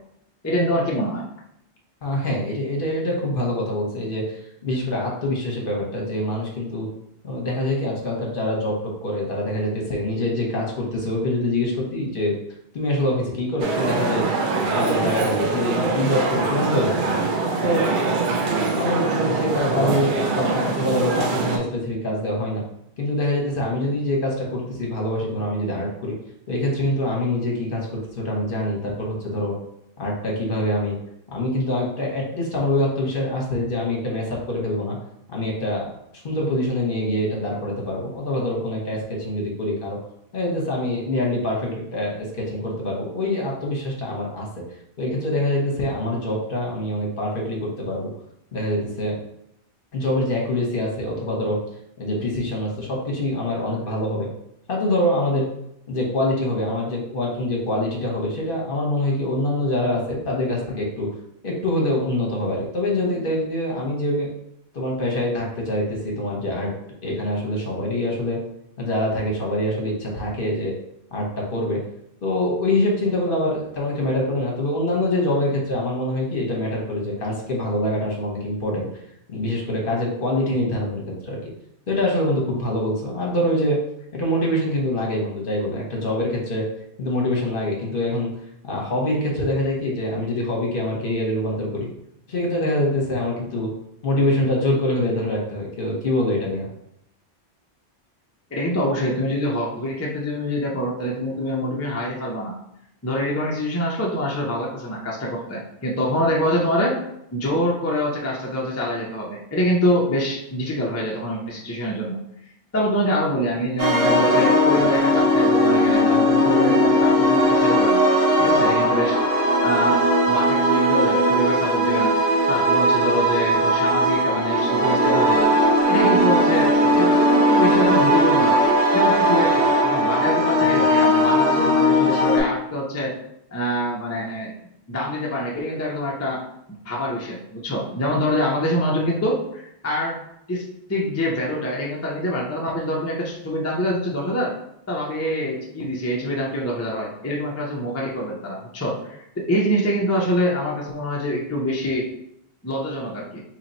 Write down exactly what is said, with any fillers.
এটা নিয়ে তোমার কি মনে হয়? আহ হ্যাঁ, এটা এটা এটা খুব ভালো কথা বলছে, এই যে বিশেষ করে আত্মবিশ্বাসের ব্যাপারটা, যে মানুষ কিন্তু আহ, দেখা যায় কি আজকালকার যারা জব টপ করে তারা দেখা যাইতেছে নিজের যে কাজ করতেছে ওকে যদি জিজ্ঞেস করতি যে তুমি আসলে অফিসে কি করো, সে দেখা যায় আহ, দেখা যাবে কি যে কি জব করে কিছু বলতে পারবে না। তো অনেক সময় হচ্ছে আহ, কারো আবার কিছু বড় বড় কোম্পানি স্পেসিফিক কাজ দেওয়া হয় না, কিন্তু দেখা যাইতেছে আমি যদি যে কাজটা করতেছি ভালোবাসি, ধরো আমি যদি আর্ট করি, তো এক্ষেত্রে কিন্তু আমি নিজে কি কাজ করতেছি ওটা আমি জানি। তারপর হচ্ছে ধরো আর্টটা কিভাবে আমি আমি কিন্তু একটা অ্যাটলিস্ট আমার ওই আত্মবিশ্বাস আছে যে আমি একটা মেস আপ করে ফেলবো না, আমি একটা সুন্দর পজিশনে নিয়ে গিয়ে এটা দাঁড় করাতে পারবো। অথবা ধরো কোনো একটা স্কেচিং যদি করি কারো, দেখা যাচ্ছে আমি নিয়ারলি পারফেক্ট একটা স্কেচিং করতে পারবো, ওই আত্মবিশ্বাসটা আমার আছে। তো এক্ষেত্রে দেখা যাইতেছে আমার জবটা আমি অনেক পারফেক্টলি করতে পারবো। দেখা যাইতেছে জবের যে অ্যাকুরেসি আছে অথবা ধরো এই যে প্রিসিশন আছে সবকিছুই আমার অনেক ভালো হবে। সাথে ধরো আমাদের যে কোয়ালিটি হবে, আমার যে ওয়ার্কিং যে কোয়ালিটিটা হবে, সেটা আমার মনে হয় কি অন্যান্য যারা আছে তাদের কাছ থেকে একটু একটু হলেও উন্নত হবে আর কি। তবে যদি দেখ যে আমি যে তোমার পেশায় থাকতে চাইতেছি, তোমার যে আর্ট, এখানে আসলে সবারই আসলে যারা থাকে সবারই আসলে ইচ্ছা থাকে যে আর্টটা করবে। তো ওই হিসেব চিন্তা করলে আবার তেমন একটা ম্যাটার করে না। তবে অন্যান্য যে জবের ক্ষেত্রে আমার মনে হয় কি এটা ম্যাটার করে, যে কাজকে ভালো লাগাটা আসলে অনেক ইম্পর্টেন্ট, বিশেষ করে কাজের কোয়ালিটি নির্ধারণের ক্ষেত্রে আর কি। তো এটা আসলে বন্ধু খুব ভালো বলছো। আর ধরো ওই যে একটা মোটিভেশন কিন্তু লাগে বন্ধু, যাই বলো একটা জবের ক্ষেত্রে কিন্তু মোটিভেশন লাগে। কিন্তু এখন হবির ক্ষেত্রে দেখা যায় কি যে আমি যদি হবিকে আমার কেরিয়ারে রূপান্তর করি, সেক্ষেত্রে দেখা যাচ্ছে আমার কিন্তু মোটিভেশনটা জোর করে হলে ধরে রাখতে হয়। কি কি বলবো এটা নিয়ে? এটা কিন্তু অবশ্যই, তুমি যদি হবির ক্ষেত্রে তুমি যেটা করো তাহলে কিন্তু তুমি মোটিভেশন হারাতে পারবে না। ধরো এরকম একটা সিচুয়েশন আসলো, তোমার আসলে ভালো লাগতেছে না কাজটা করতে, কিন্তু তখনও দেখবো যে তোমার জোর করে হচ্ছে কাজটাতে হচ্ছে চালিয়ে যেতে হবে, এটা কিন্তু বেশ ডিফিকাল্ট হয়ে যায় তখন একটা সিচুয়েশনের জন্য। তারপর তোমাকে আরো বলি, আমি যেমন ধরো হচ্ছে পরিবারের একটা চাপ থাকে তোমার এখানে, যেমন তুমি পরিবারের কোনো সাপোর্ট দিতেছে হবে না, ঠিক আছে? এটা কিন্তু বেশ আহ বাজে একটা জিনিস হয়ে যাবে, পরিবার সাপোর্ট দিবে না। তারপর হচ্ছে ধরো যে তোমার সামাজিক একটা মানে অবস্থা হয়ে যাবে, এটা কিন্তু হচ্ছে সবচেয়ে বেশি একটা ঝুঁকিপূর্ণ না। যেমন তুমি পরিবার করো, এখন বাজারে তোমার চাহিদা কি, এখন বাংলাদেশের মানুষ কিন্তু সেভাবে আর্টকে হচ্ছে আহ মানে দাম দিতে পারে না, এটা কিন্তু একদম একটা ভাবার বিষয়, বুঝছো? যেমন ধরো যে আমাদের দেশের মানুষ কিন্তু আর্টিস্টিক যে ভ্যালুটা এটা কিন্তু তারা দিতে পারে না। তারা ভাবে যে ধরো তুমি একটা ছবির দাম দিলে হচ্ছে দশ হাজার, তারা ভাবে এ কি দিছে, এই ছবির দাম কেউ দশ হাজার হয়, এরকম একটা হচ্ছে মোকারি করবে তারা, বুঝছো? তো এই জিনিসটা কিন্তু আসলে আমার কাছে মনে হয় যে একটু বেশি লজ্জাজনক আর কি।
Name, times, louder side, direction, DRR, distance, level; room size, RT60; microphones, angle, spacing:
voice 1, 0.4-1.2 98.5-102.6 103.0-107.0 107.3-112.2 112.7-118.0 118.4-119.2 119.6-122.2 122.5-125.5 125.9-128.6 128.9-133.1 133.5-134.5 134.9-136.4 136.8-140.2 140.5-144.5 144.9-152.1 152.6-153.4, equal, 20° left, -3 dB, 0.5 m, -25 dB
voice 2, 2.0-6.9 7.2-12.3 12.7-14.3 14.5-17.1 17.6-17.9 18.8-22.6 23.0-26.1 26.5-29.5 30.0-31.0 31.3-35.0 35.3-35.9 36.2-40.0 40.3-44.6 45.0-48.1 48.5-49.2 49.9-51.6 52.0-54.3 54.7-55.5 55.9-61.1 61.4-64.3 64.7-66.7 67.0-68.4 68.8-70.7 71.1-71.8 72.2-78.9 79.3-81.5 81.9-83.8 84.1-86.6 87.0-88.3 88.6-91.9 92.3-93.7 94.0-96.7, left 1 dB, 55° left, -2 dB, 1.1 m, -25 dB
sound 1, 13.6-21.6, right 3 dB, 60° right, 0.7 m, -23 dB
sound 2, 113.8-132.4, equal, 35° right, 1.1 m, -18 dB
3.0 x 2.9 x 4.0 m, 0.78 s
omnidirectional pair, 1.1 m